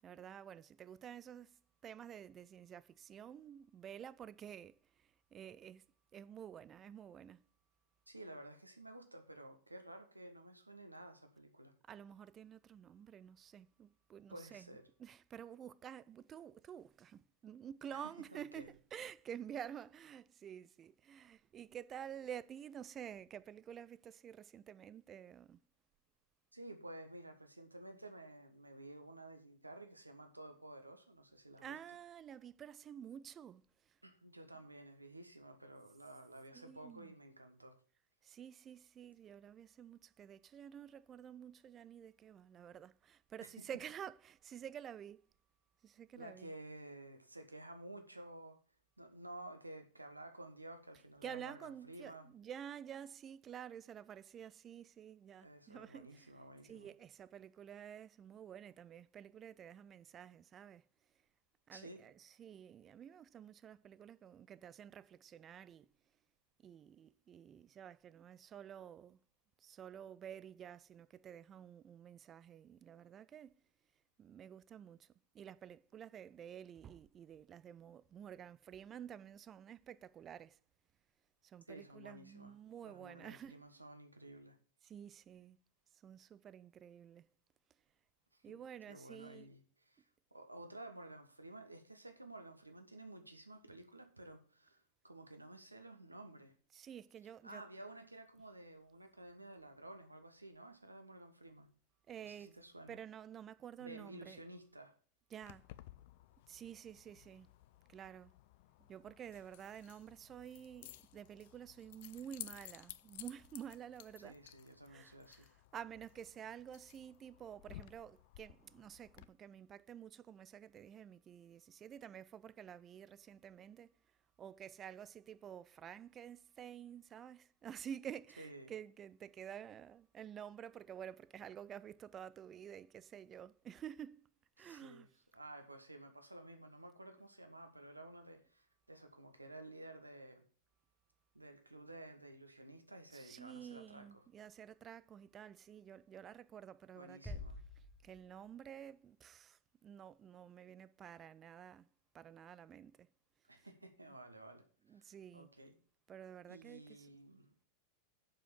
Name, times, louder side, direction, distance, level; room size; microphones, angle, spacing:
voice 1, 0.0-5.9 6.1-7.4 11.9-14.7 15.0-25.6 31.6-34.0 36.5-37.1 38.2-45.2 45.8-46.5 51.2-56.3 56.6-60.8 61.7-65.9 66.6-69.2 69.6-73.5 74.2-75.1 75.3-80.6 81.4-83.6 84.8-85.6 86.0-87.3 88.4-89.5 96.7-97.6 102.1-102.6 102.9-104.4 105.3-105.7 106.5-107.5 107.9-108.3 108.9-114.4 114.9-115.5 115.7-123.9 124.4-134.3 134.6-135.1 143.1-147.4 148.0-151.9 152.1-153.1 154.9-155.5 156.1-157.1, right 9 dB, 25° right, 0.4 m, -51 dB
voice 2, 8.1-11.7 14.3-14.8 17.9-18.7 26.5-31.8 34.0-37.8 43.6-43.7 46.1-48.6 49.0-52.3 55.4-56.9 61.7-62.0 81.7-82.5 82.8-84.6 88.3-90.1 90.3-96.5 97.4-101.7 102.2-103.0 103.8-104.9 114.2-115.5 128.4-128.7 134.6-135.1 135.3-140.5 141.3-144.3 146.9-147.6 153.5-155.7 156.5-157.5, right 1 dB, 85° right, 1.5 m, -53 dB
Keys jangling, 105.4-119.2, left 16 dB, 50° left, 0.5 m, -56 dB
sound 1, 147.2-148.7, left 3 dB, 5° left, 1.1 m, -48 dB
7.8 x 6.9 x 7.0 m
figure-of-eight pair, 90°, 0 cm